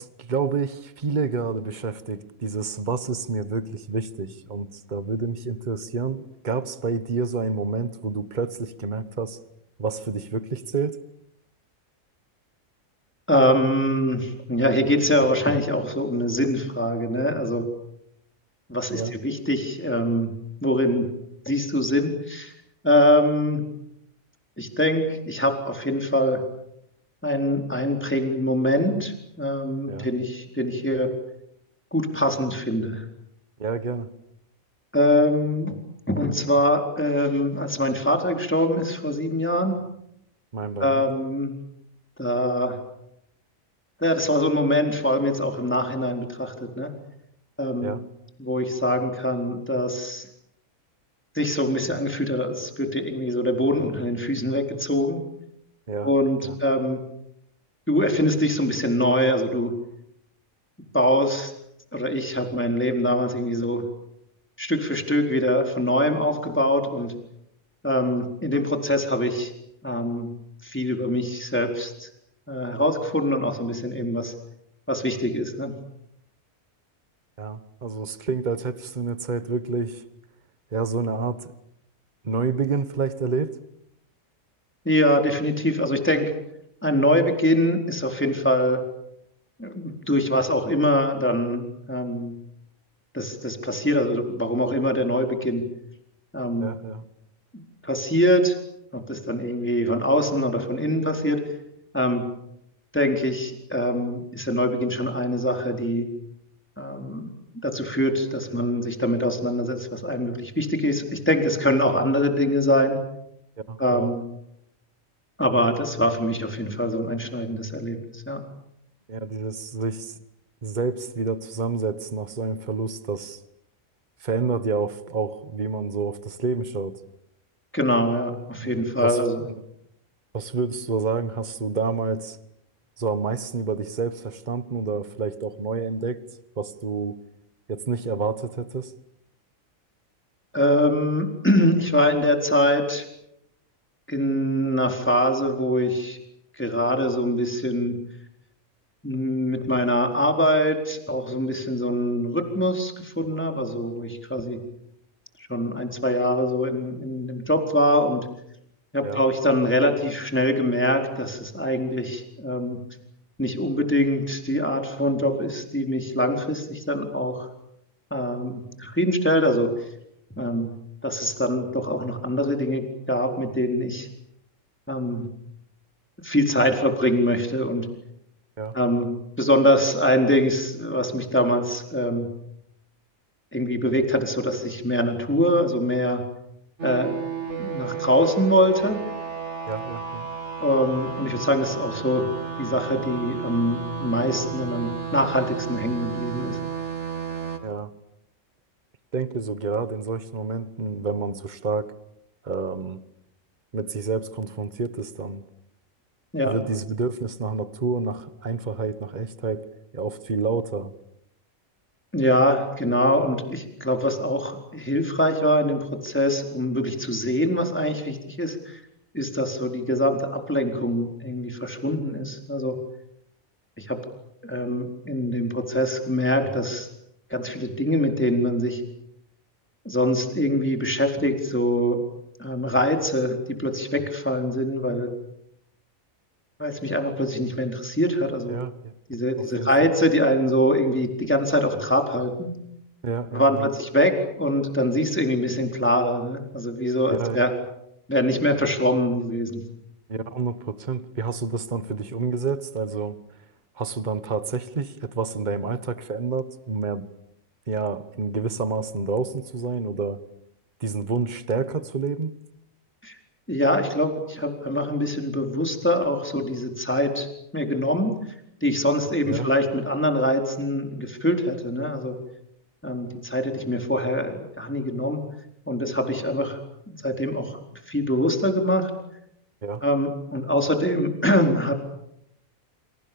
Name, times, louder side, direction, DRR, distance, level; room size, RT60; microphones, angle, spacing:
voice 1, 0.0-9.4 9.8-11.0 18.9-19.2 29.9-30.1 33.6-34.1 40.5-41.0 47.8-48.0 55.9-56.1 56.4-56.5 77.4-80.0 80.7-81.5 82.2-83.6 96.6-97.0 113.7-114.1 119.1-120.1 120.6-123.4 124.2-127.0 128.6-129.2 130.3-132.4 133.0-136.2 136.6-137.2 137.7-138.9 159.0-159.2 178.6-178.8 189.7-190.3 197.6-197.9 199.1-201.9 202.4-203.0 203.7-205.4 206.4-209.7 209.9-210.9 238.5-238.9 239.4-239.7 243.0-243.7 247.1-247.5 250.1-253.2 253.8-257.0 257.7-260.2 260.8-262.3 269.2-269.5 279.6-279.8, right 4 dB, 35° right, 13 dB, 1.4 m, -28 dB
voice 2, 13.3-17.6 18.7-20.3 20.6-21.1 21.5-22.5 22.8-23.6 24.6-26.4 27.2-31.1 31.9-33.0 34.9-35.7 36.1-39.8 40.8-41.5 42.2-42.8 44.0-46.9 47.6-48.0 48.4-50.3 51.3-55.2 56.0-57.0 57.9-59.7 60.9-61.5 61.9-63.8 64.6-67.1 67.8-69.5 69.8-70.3 70.6-72.1 72.5-74.3 74.9-75.7 84.8-86.3 86.8-88.8 89.6-92.3 93.1-95.6 96.3-96.7 97.5-98.6 98.9-101.4 101.9-102.2 102.9-106.1 106.8-107.3 107.6-113.0 113.8-114.2 115.4-118.4 127.7-129.4 140.5-143.0 144.1-146.2 146.6-147.9 149.0-154.6 155.5-158.3 158.9-162.8 163.4-167.5 168.1-169.7 170.4-170.7 171.0-174.1 174.9-175.3 176.2-177.9 178.7-182.3 183.5-186.2 186.8-187.1 187.4-189.0 190.6-192.3 192.6-196.6 206.3-206.5 212.1-218.8 219.1-222.8 223.8-224.0 224.4-226.9 227.3-228.8 229.8-232.0 232.4-235.1 236.6-238.6 239.1-242.5 243.3-247.5 248.1-249.6 263.0-263.2 263.5-267.3 267.5-268.1 268.6-272.1 272.8-275.2 275.7-276.6 276.9-277.6 277.9-278.9 279.8-281.7, equal, 10° left, 4 dB, 4.3 m, -23 dB
sound 1, 186.8-197.6, right 7 dB, 55° right, 2.8 m, -32 dB
29.5 x 27.5 x 7.1 m, 0.77 s
omnidirectional pair, 1.4 m